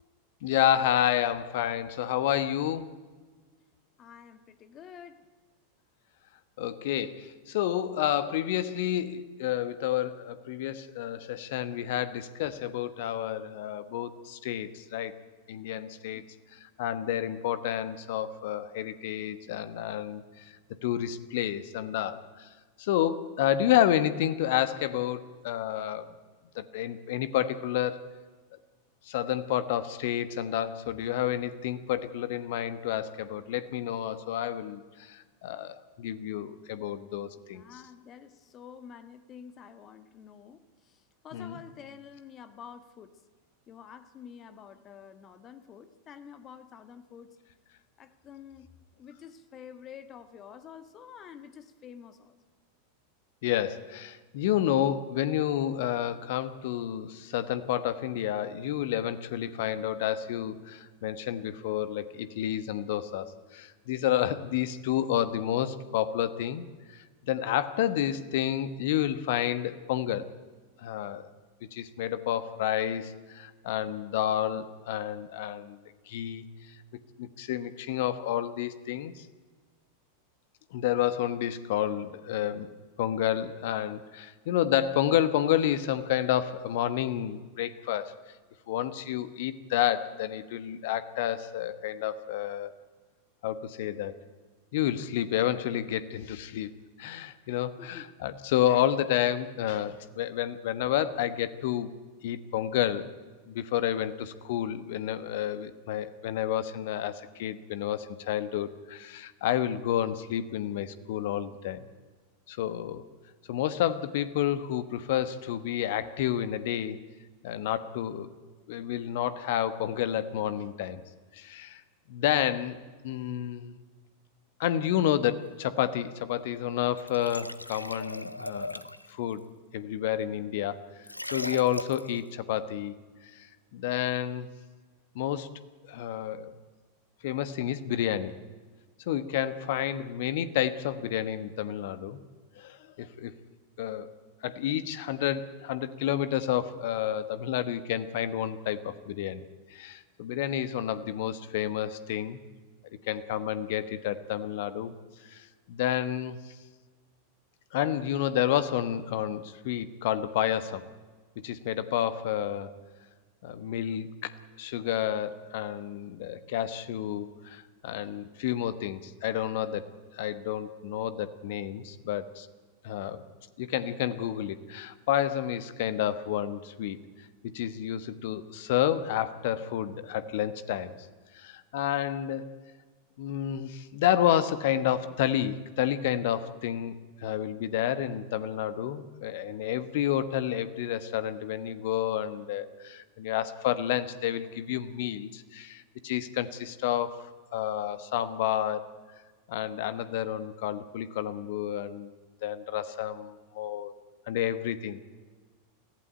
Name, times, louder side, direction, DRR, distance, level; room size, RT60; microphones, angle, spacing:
voice 1, 0.4-2.9 6.6-15.2 15.5-16.2 16.5-20.5 20.8-22.5 22.8-26.1 26.5-28.0 29.0-37.6 41.3-41.6 53.4-70.3 70.8-71.3 71.7-76.5 77.2-79.3 80.7-82.7 83.0-88.1 88.7-92.7 93.4-94.1 94.7-96.7 97.0-101.9 102.2-103.1 103.5-111.9 112.5-113.0 113.5-117.0 117.4-118.3 118.7-121.0 121.3-121.8 122.1-122.8 123.0-123.8 124.6-128.8 129.1-129.4 129.7-130.8 131.3-133.0 133.3-134.5 135.1-135.5 135.9-136.5 137.2-138.3 139.1-142.2 142.6-143.3 143.8-144.2 144.4-149.4 149.7-152.4 153.1-154.9 155.3-156.4 157.7-160.8 161.4-162.7 163.4-169.8 170.1-172.5 172.8-173.2 173.6-177.0 177.4-181.0 181.3-182.6 183.2-198.8 199.5-202.1 202.4-203.9 204.3-205.0, left 11 dB, 55° left, 14 dB, 1.2 m, -30 dB
voice 2, 4.0-5.3 16.1-16.3 37.4-43.2 43.7-47.4 48.0-48.7 49.0-52.4 97.8-98.1, left 8 dB, 30° left, 11 dB, 1.6 m, -48 dB
sound 1, 127.0-129.1 131.0-132.2, left 1 dB, 85° left, 0.7 m, -37 dB
23.5 x 15.0 x 9.1 m, 1.4 s
figure-of-eight pair, 90°, 0 cm